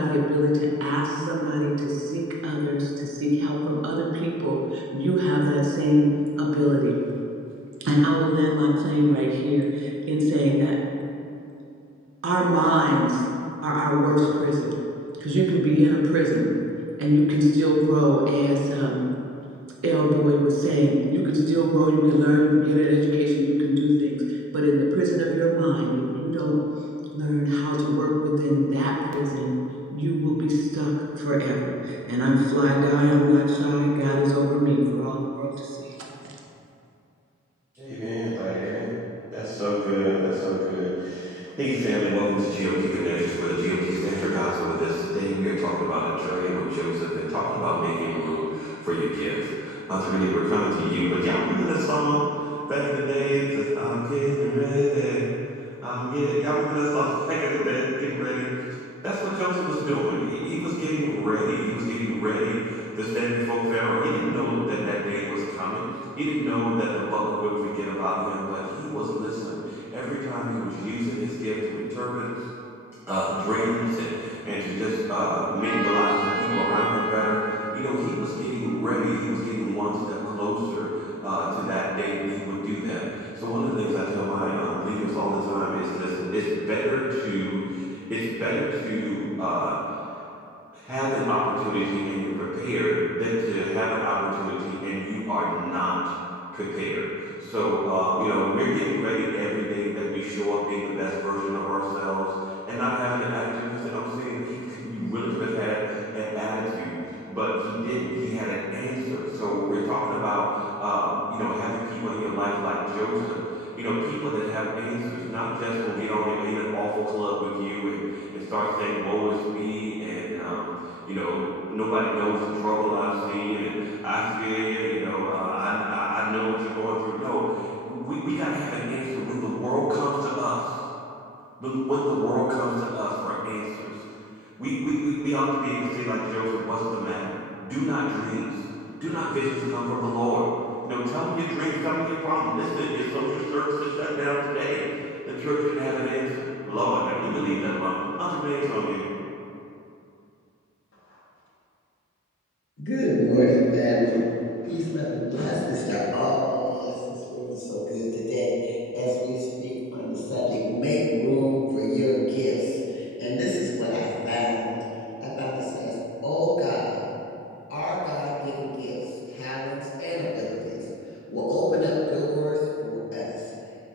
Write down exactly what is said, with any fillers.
the ability to ask somebody to seek others, to seek help from other people, you have that same ability. And I will land my plane right here in saying that our minds are our worst prison, because you can be in a prison and you can still grow, as um, L. Boyd was saying. You can still grow, you can learn, you can get an education, you can do things. But in the prison of your mind, if you don't learn how to work within that prison, you will be stuck forever. And I'm fly die, I'm not shy. God is over me for all the world to see. Amen, Diane. That's so good. That's so good. Hey, family, welcome to G O T Connections, where the G O T stands for God's over this. Today, we are talking about a journey with Joseph and talking about making room for your gift. Auntie Renee, we're coming to you, but y'all remember that song back in the day? It says, I'm getting ready. I'm getting, y'all remember that song back in the day, getting ready? That's what Joseph was doing. He, he was getting ready. He was getting ready to stand before Pharaoh. He didn't know that that day was coming. He didn't know that the butler would forget about him, but he was listening. Every time he was using his gift to interpret uh, dreams and, and to just uh, make the lives of the people around him better, you know, he was getting ready. He was getting one step closer uh, to that day that he would do that. So one of the things I tell my um, leaders all the time is, listen, it's better to it's better to uh, have an opportunity and you're prepared than to have an opportunity and you are not prepared. So, uh, you know, we're getting ready every day that we show up being the best version of ourselves and not having an attitude. And I'm saying he, he really could have had an attitude, but he didn't. He had an answer. So we're talking about, um, you know, having people in your life like Joseph, you know, people that have answers, not just will get on in an awful club with you and, and start saying, woe is me, and, um, you know, nobody knows the trouble I've seen, and I feel you, you know, uh, I, I I know what you're going through. No, we, we got to have an answer when the world comes to us. When, when the world comes to us for answers, we, we, we, we ought to be able to say like Joseph, what's the matter? Do not dreams. Do not visions come from the Lord. You know, tell me your dreams, tell me your problem. Listen, your social services shut down today. The church didn't have an answer. Lord, let me believe that alone. Auntie Renee's on you. Good morning, family. Peace, love, and blessings to all. Yes, this word is so good today as we speak on the subject, make room for your gifts. And this is what I found. I found it says, oh God, our God-given gifts, talents, and abilities will open up doors for us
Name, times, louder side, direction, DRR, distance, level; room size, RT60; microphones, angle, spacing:
voice 1, 0.0-7.0 7.8-10.8 12.2-13.3 13.6-14.8 15.2-16.6 17.0-19.1 19.8-26.6 27.1-29.6 29.9-35.9, equal, 85° right, -2 dB, 0.5 m, -22 dB
voice 2, 37.7-38.9 39.3-55.3 55.5-72.5 73.1-90.0 90.7-96.1 96.5-130.9 131.6-134.0 134.6-138.7 139.0-140.5 140.8-149.0, equal, 10° right, -11 dB, 0.6 m, -27 dB
Trumpet, 75.6-79.3, right 2 dB, 25° left, 0.8 m, -31 dB
voice 3, 152.8-154.2 154.6-164.8 165.2-165.9 166.2-167.1 167.7-170.9 171.3-173.5, left 1 dB, 75° left, -7 dB, 0.7 m, -26 dB
4.3 x 3.8 x 2.4 m, 2.6 s
head